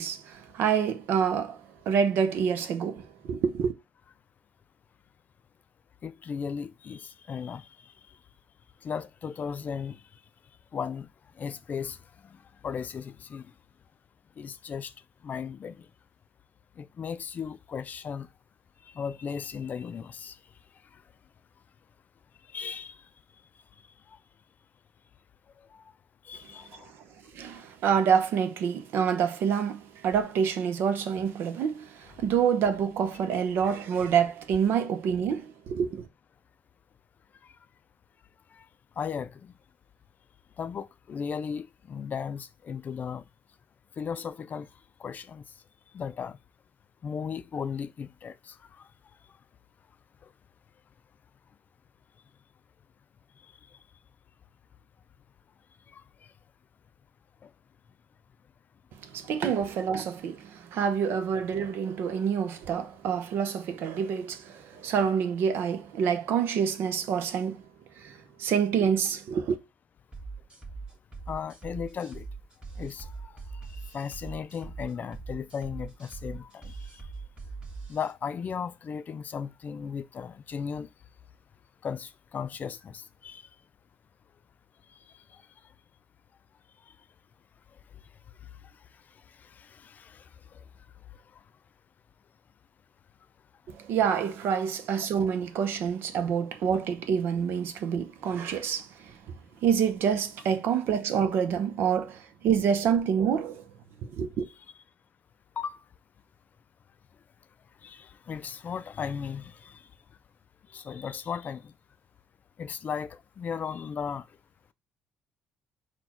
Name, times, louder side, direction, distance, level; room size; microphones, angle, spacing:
voice 1, 0.0-3.7 26.7-27.0 27.3-36.1 59.0-67.6 68.0-69.6 93.7-103.6 104.0-104.5, right 7 dB, 70° right, 0.6 m, -27 dB
voice 2, 6.0-7.7 8.8-10.0 10.7-11.1 11.4-12.0 12.2-12.4 12.6-13.5 14.4-14.9 15.2-15.9 16.8-18.3 18.9-20.3 22.5-23.0 25.7-25.9 26.2-26.9 39.0-39.5 40.6-43.2 44.0-44.7 45.0-45.4 45.9-46.4 47.0-48.5 55.9-56.0 71.3-72.2 72.8-73.3 73.9-76.8 77.9-80.9 81.8-83.4 89.6-90.2 105.6-105.8 107.8-109.8 110.7-111.7 112.6-114.2, left 7 dB, 45° left, 0.4 m, -36 dB
sound 1, 70.1-78.1, right 4 dB, 25° right, 1.4 m, -41 dB
4.2 x 2.3 x 4.2 m
supercardioid pair, 75°, 4 cm